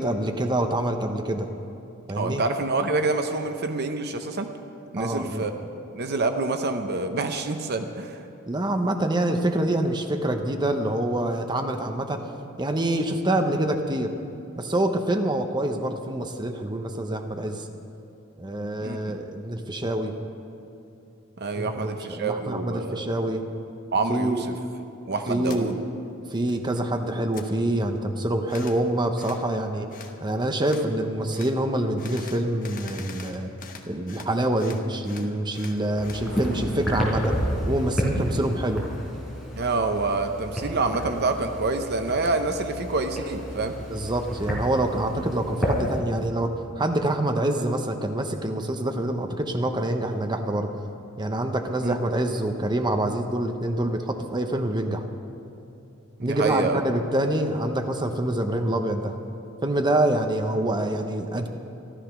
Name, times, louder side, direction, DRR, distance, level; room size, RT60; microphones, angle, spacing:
voice 1, 0.0-1.5 2.1-2.4 5.0-5.5 8.5-12.2 12.6-14.1 14.6-17.7 18.4-20.1 21.6-23.4 24.1-24.4 25.3-25.7 26.3-29.9 30.2-33.5 33.9-37.3 37.7-38.8 43.9-50.7 51.2-55.0 56.2-59.2 59.6-61.5, right 1 dB, 20° right, 5 dB, 0.8 m, -26 dB
voice 2, 2.2-4.5 4.9-5.6 5.9-8.2 18.8-19.2 21.4-23.1 23.9-24.5 25.1-25.8 39.6-43.8 51.8-52.0 56.2-56.8, right 3 dB, 50° right, 7 dB, 0.7 m, -27 dB
sound 1, 25.4-25.6 26.0-26.8 27.1-27.5 28.5-28.8 29.2-29.4 29.9-30.1 30.6-30.9 31.3-31.5 32.0-34.3 34.6-36.2, left 5 dB, 40° left, 1.1 m, -44 dB
sound 2, 35.9-46.0, equal, ahead, 4.2 m, -30 dB
13.5 x 13.5 x 6.0 m, 2.8 s
head